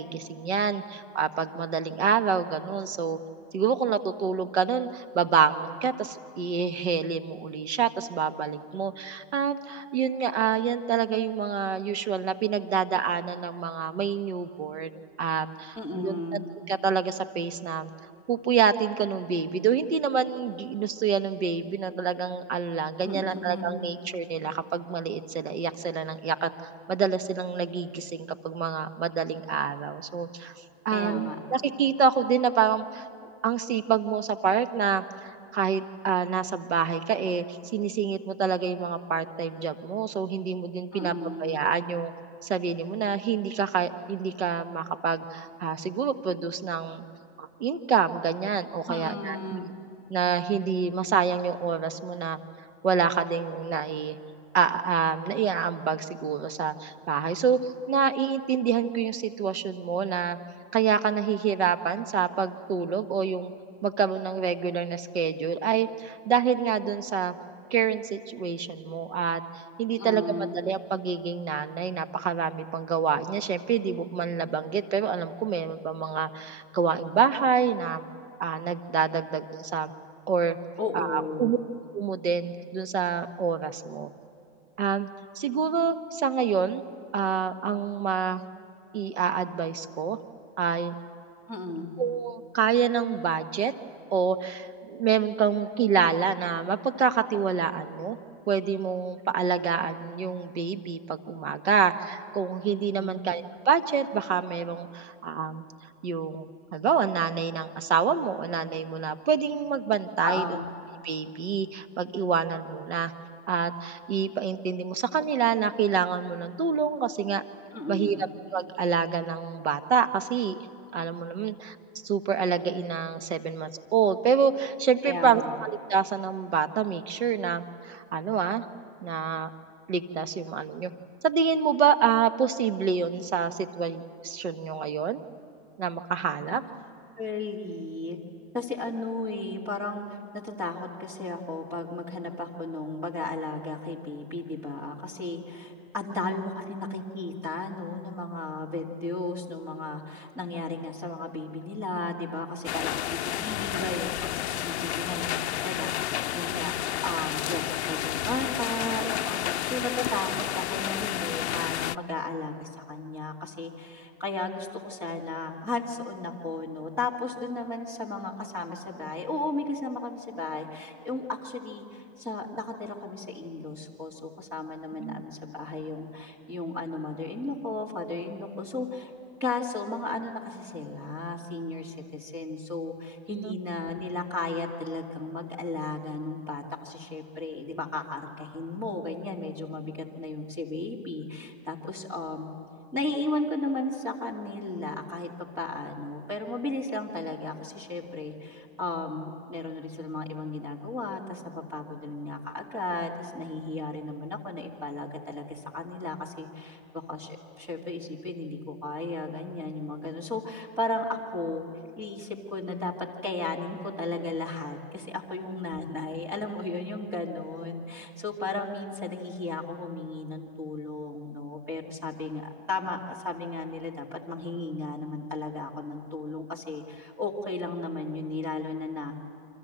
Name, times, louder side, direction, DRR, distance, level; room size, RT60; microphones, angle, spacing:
voice 1, 0.0-3.2 3.5-14.9 15.2-17.9 18.3-33.1 33.4-41.1 41.4-42.1 42.4-47.0 47.4-49.7 50.1-52.4 52.8-54.2 54.5-60.4 60.7-63.5 63.8-67.4 67.7-78.0 78.4-79.9 80.3-80.6 80.9-81.6 81.9-84.1 84.8-85.1 85.3-86.8 87.1-88.4 88.9-90.2 90.6-90.9 92.0-93.7 94.1-98.2 98.5-105.6 106.0-110.6 111.0-113.1 113.5-117.4 117.9-120.6 120.9-121.8 122.0-128.7 129.0-129.5 129.9-130.9 131.2-135.2 135.8-136.6 175.0-175.2 183.3-183.6, right 7 dB, 85° right, 10 dB, 1.5 m, -27 dB
voice 2, 15.8-16.5 23.0-23.9 30.9-31.3 40.9-41.6 48.9-49.8 69.9-70.7 80.8-81.5 91.5-92.0 103.0-103.2 110.2-110.7 117.7-118.3 125.0-125.6 136.5-136.6 137.2-138.2 138.5-179.1 179.4-192.5 192.9-211.7 212.0-229.1, left 2 dB, 10° right, 0 dB, 2.4 m, -34 dB
sound 1, 152.6-162.0, left 13 dB, 85° left, 0.6 m, -31 dB
29.0 x 25.0 x 7.7 m, 2.8 s
supercardioid pair, 170°, 32 cm